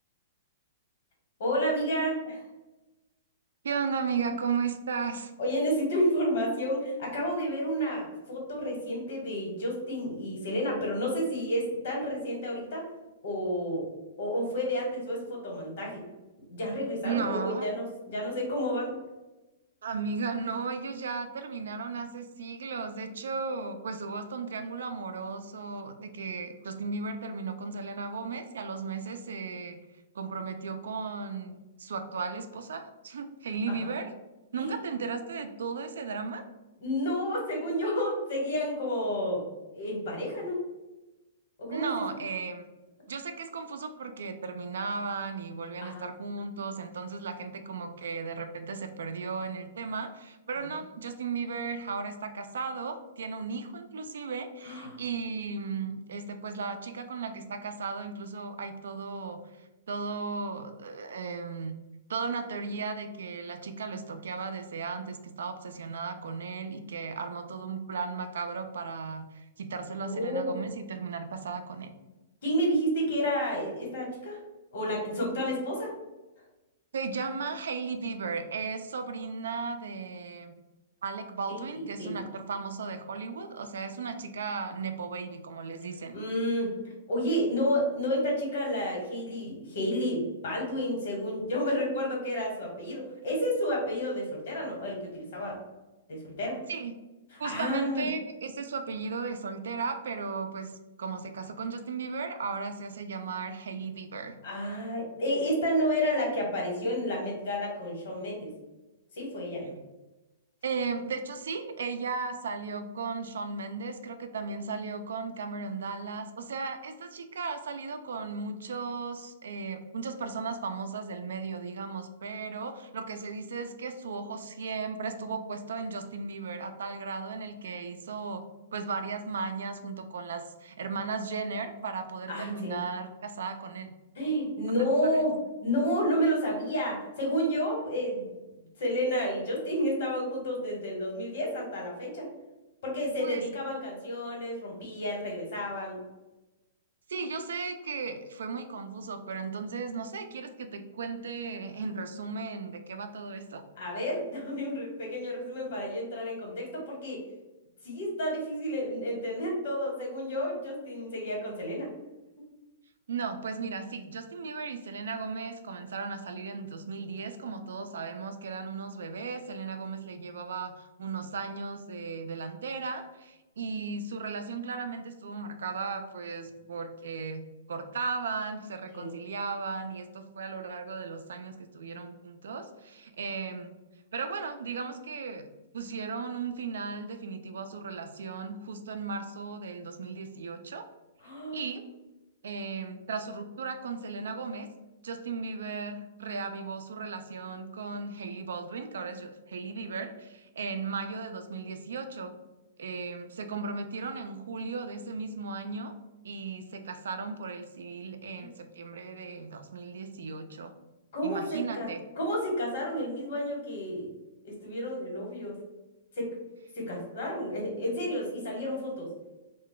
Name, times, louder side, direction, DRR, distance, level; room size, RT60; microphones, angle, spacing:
voice 1, 1.4-2.4 5.4-12.9 13.2-13.9 14.2-16.0 16.5-18.9 33.7-33.9 34.6-34.7 36.8-39.4 39.7-40.6 41.6-41.9 45.8-46.1 54.6-55.0 70.0-70.6 72.4-74.4 74.7-75.9 81.5-82.1 86.1-86.7 87.1-95.6 96.1-96.6 97.4-98.1 104.4-108.5 109.1-109.7 132.3-132.7 134.2-135.3 135.6-138.3 138.8-142.3 142.8-146.0 153.8-157.2 157.8-161.9 178.9-179.2 191.2-191.6 211.1-211.9 212.2-214.1 214.4-215.6 216.2-216.3 216.7-219.1, equal, 55° left, -1 dB, 1.1 m, -30 dB
voice 2, 3.6-5.3 17.0-17.7 19.8-29.8 30.1-34.1 34.5-36.4 41.7-42.7 43.1-61.8 62.1-71.9 76.9-80.6 81.0-86.2 96.7-96.9 97.4-100.7 101.0-104.4 110.6-128.4 128.7-133.9 134.7-134.8 135.0-135.2 143.2-143.4 147.1-153.7 163.1-183.7 184.1-185.5 185.7-190.9 191.5-191.8 192.4-194.7 195.0-202.3 202.8-206.0 206.2-210.7 211.2-212.0, right 4 dB, 90° right, 8 dB, 0.3 m, -36 dB
2.2 x 2.2 x 3.8 m, 1.0 s
hypercardioid pair, 170°, 0 cm